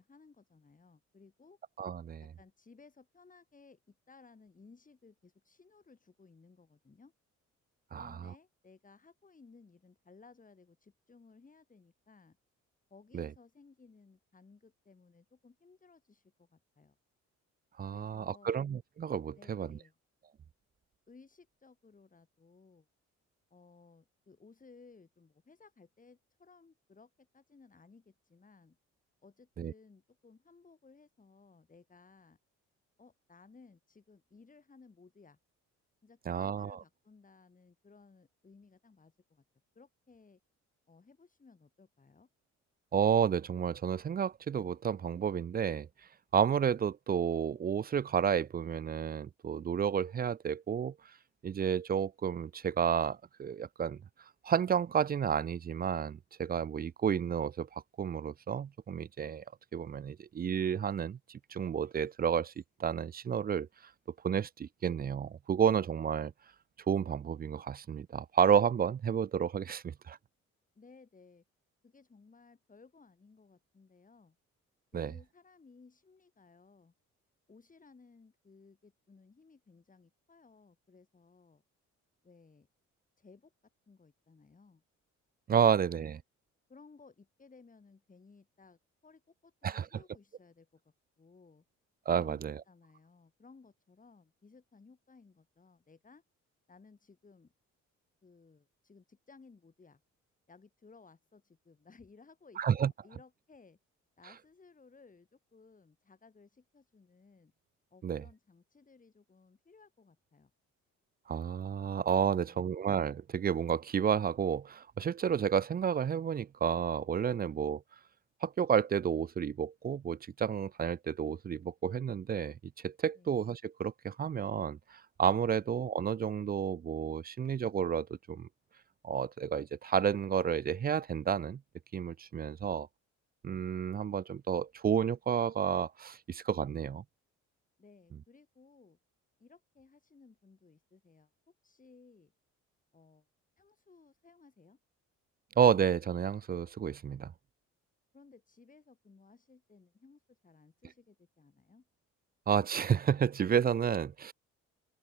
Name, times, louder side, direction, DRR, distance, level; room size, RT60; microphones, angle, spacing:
voice 1, 0.0-1.6 2.2-7.1 7.9-12.4 12.9-17.0 17.9-18.6 19.4-19.9 21.1-22.9 23.5-28.8 29.2-32.4 33.0-35.4 36.0-39.4 39.8-40.4 40.9-42.3 70.8-71.4 71.8-74.4 74.9-76.9 77.5-81.6 82.2-82.7 83.2-83.5 83.9-84.8 86.7-90.8 91.2-91.6 92.2-96.2 96.7-97.5 98.2-100.0 100.5-103.8 104.2-107.5 107.9-110.5 112.2-112.7 123.2-123.3 137.8-139.0 139.4-142.3 142.9-143.3 143.6-144.8 148.1-151.9, left 4 dB, 25° left, 3.6 m, -60 dB
voice 2, 1.8-2.2 7.9-8.1 13.1-13.3 17.8-19.8 29.6-29.7 36.3-36.7 42.9-45.9 46.3-50.9 51.4-54.0 54.4-59.4 59.7-62.5 62.8-63.7 64.2-66.3 66.9-70.2 74.9-75.1 85.5-86.2 89.6-89.9 92.1-92.6 102.6-102.9 108.0-108.2 111.3-117.8 118.4-122.6 122.8-128.5 129.0-131.6 131.9-132.9 133.4-137.0 145.6-147.3 152.5-154.3, right 8 dB, 30° right, 0.4 m, -31 dB
open air
cardioid pair, 90°, 30 cm